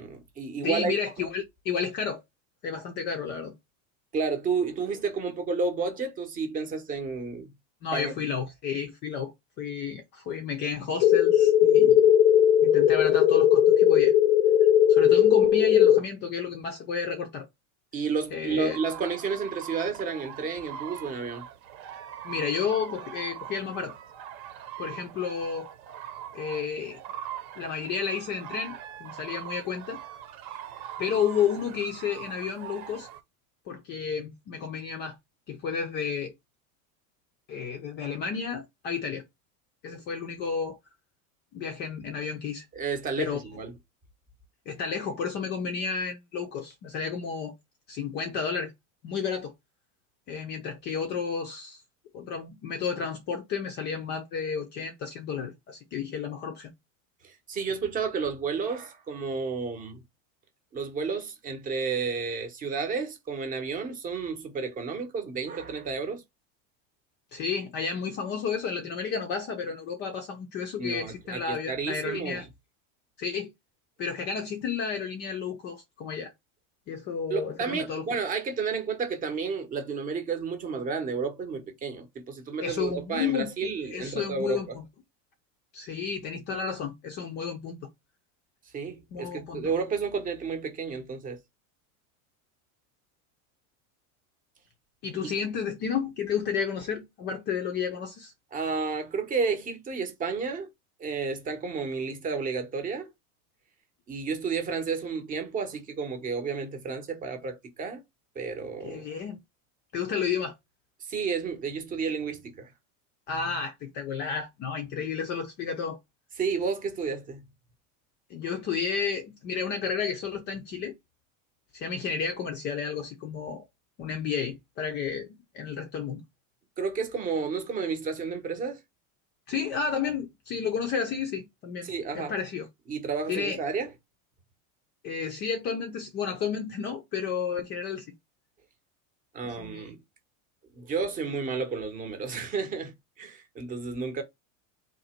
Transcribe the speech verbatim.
Igual sí, hay... mira, es que igual, igual es caro. Es bastante caro, la verdad. Claro, ¿tú, ¿tú fuiste como un poco low budget o si pensaste en No, yo pagar? fui low, sí, fui low. Fui, fui, me quedé en hostels y intenté abaratar todos los costos que podía. Sobre todo en comida y alojamiento, que es lo que más se puede recortar. ¿Y los, lo- Eh, las conexiones entre ciudades eran en tren, en bus o en avión? Mira, yo cogí, eh, cogí el más barato. Por ejemplo, eh, la mayoría la hice en tren, que me salía muy a cuenta. Pero hubo uno que hice en avión low cost porque me convenía más, que fue desde, eh, desde Alemania a Italia. Ese fue el único viaje en, en avión que hice. Eh, está Pero lejos igual. está lejos, por eso me convenía en low cost. Me salía como cincuenta dólares, muy barato. Eh, mientras que otros, otros métodos de transporte me salían más de ochenta cien dólares. Así que dije la mejor opción. Sí, yo he escuchado que los vuelos, como los vuelos entre ciudades, como en avión, son súper económicos, veinte o treinta euros. Sí, allá es muy famoso eso. En Latinoamérica no pasa, pero en Europa pasa mucho eso que No, aquí existen aquí las es avio- las carísimo. aerolíneas. Sí, pero es que acá no existen las aerolíneas low cost como allá. Y eso, Lo- eso cambia también, todo el bueno, juego. hay que tener en cuenta que también Latinoamérica es mucho más grande, Europa es muy pequeño. Tipo, si tú metes Eso es un Europa muy en buen, Brasil, eso entra es toda un muy buen Europa. punto. Sí, tenéis toda la razón. Eso es un muy buen punto. Sí, Muy es buen que punto. Europa es un continente muy pequeño, entonces. ¿Y tu Y, siguiente destino? ¿Qué te gustaría conocer, aparte de lo que ya conoces? ah, creo que Egipto y España eh, están como en mi lista obligatoria. Y yo estudié francés un tiempo, así que como que obviamente Francia para practicar, Qué pero bien. ¿Te gusta el idioma? sí, es, mi- yo estudié lingüística. Ah, espectacular. No, increíble, eso lo explica todo. Sí, ¿vos qué estudiaste? Yo estudié, mira, una carrera que solo está en Chile, se llama Ingeniería Comercial, es algo así como un M B A para que en el resto del mundo. Creo que es como, ¿no es como administración de empresas? Sí, ah, también, si lo conoces así, sí, también Sí, es ajá. parecido. ¿Y trabajas en esa Tiene, área? eh, sí, actualmente, sí- bueno, actualmente no, pero en general sí. Sí. Am, yo soy muy malo con los números, entonces nunca.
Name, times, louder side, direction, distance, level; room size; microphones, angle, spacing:
voice 1, 0.0-1.0 4.1-7.5 7.9-8.1 17.9-21.4 42.7-43.7 57.2-60.0 60.7-66.2 70.8-72.4 77.3-84.8 88.7-91.4 95.2-95.3 98.5-100.7 101.0-103.1 104.1-108.0 108.3-109.0 111.0-112.7 116.4-117.4 126.8-128.8 131.8-132.3 132.9-133.9 139.3-140.0 140.8-144.2, right 5 dB, 20° right, 0.8 m, -31 dB
voice 2, 0.6-2.2 2.6-3.5 7.8-9.3 9.6-12.0 12.6-14.1 14.9-17.5 18.3-18.8 22.2-24.0 24.8-25.7 26.3-27.0 27.6-30.0 31.0-33.1 33.7-35.2 35.5-36.3 37.5-39.2 39.8-40.8 41.5-42.7 43.2-43.4 44.7-47.5 47.9-48.7 49.0-49.5 50.3-51.8 52.1-56.7 67.3-72.5 73.2-73.5 74.0-76.3 76.9-78.0 82.6-83.5 83.8-84.8 85.7-87.8 89.1-89.7 95.0-98.3 108.8-109.4 109.9-110.5 113.3-116.0 118.3-120.9 121.7-123.7 124.0-125.3 125.5-126.2 129.5-131.9 132.1-132.7 133.3-133.6 135.0-138.1 139.4-140.0, left 6 dB, 25° left, 0.5 m, -32 dB
sound 1, 11.0-16.0, left 10 dB, 80° left, 0.5 m, -18 dB
sound 2, 18.7-33.2, right 11 dB, 45° right, 0.9 m, -42 dB
3.9 x 2.9 x 4.3 m
supercardioid pair, 170°, 42 cm